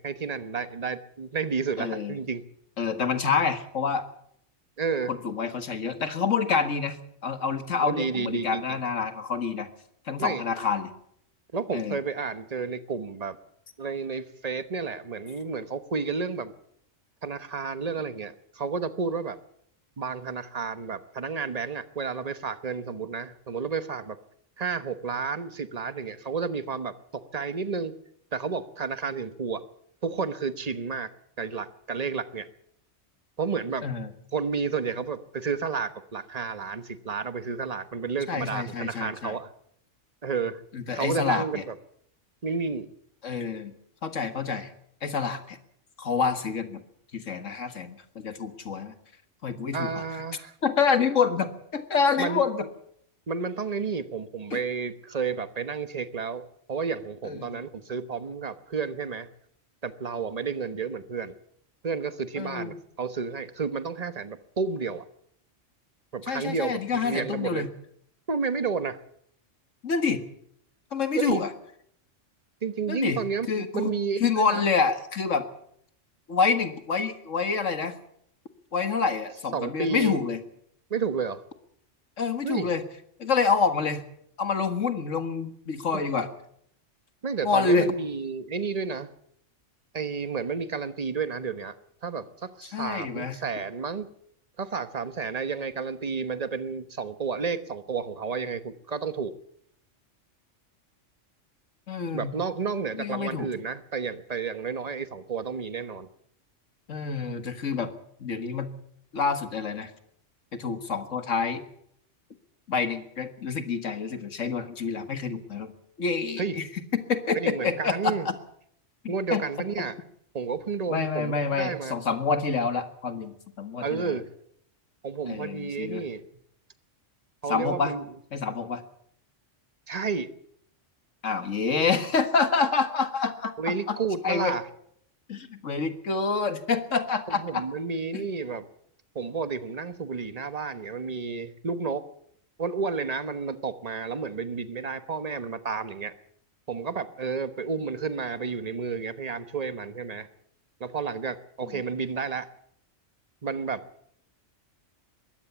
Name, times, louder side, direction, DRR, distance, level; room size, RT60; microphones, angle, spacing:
voice 1, 0.0-2.4 4.8-5.1 7.8-8.8 10.2-10.4 11.5-13.4 13.8-16.5 17.2-19.4 20.0-24.2 24.6-27.9 28.3-29.6 30.0-31.1 31.4-32.5 33.4-33.9 34.3-39.5 40.2-40.6 40.9-41.7 42.4-42.9 49.7-50.5 52.2-52.5 53.3-59.3 59.8-61.4 61.8-65.1 66.1-67.7 68.3-69.0 71.2-71.4 72.6-74.7 79.5-80.2 80.9-81.4 82.4-82.7 85.9-86.1 87.2-89.1 89.9-91.7 92.0-92.3 92.5-94.1 94.6-99.3 102.1-106.1 116.4-116.6 117.3-118.3 119.1-119.9 120.3-121.9 123.8-124.2 125.0-126.2 127.4-128.0 129.9-130.3 133.6-134.7 137.3-138.6 139.1-142.0 142.6-146.1 146.7-150.3 150.8-152.5 153.4-153.8, right 5 dB, 35° right, 11 dB, 1.2 m, -31 dB
voice 2, 1.8-2.2 2.8-4.1 5.1-7.0 7.2-9.7 10.1-10.9 11.7-12.0 33.8-34.1 38.3-39.4 40.7-41.6 43.2-43.7 44.0-44.7 45.0-45.6 46.0-46.8 47.1-48.9 49.4-50.0 50.6-52.7 54.5-54.6 57.2-57.6 62.4-62.7 66.3-67.7 69.8-70.2 70.9-71.5 72.9-73.2 73.5-75.5 76.3-77.9 78.7-80.4 82.2-82.8 83.2-84.0 84.4-86.3 87.4-87.9 92.7-93.4 101.9-102.3 102.9-103.5 106.9-107.9 108.2-108.7 109.1-109.9 110.5-111.6 112.7-115.7 116.0-116.6 116.9-118.3 119.0-119.4 120.9-124.2 125.3-126.0 127.5-127.9 128.3-128.8 131.2-134.0 134.2-134.5 135.3-137.6 138.1-138.2 151.6-151.8, left 5 dB, 90° left, 9 dB, 2.1 m, -27 dB
21.5 x 16.5 x 7.1 m, 0.68 s
omnidirectional pair, 1.3 m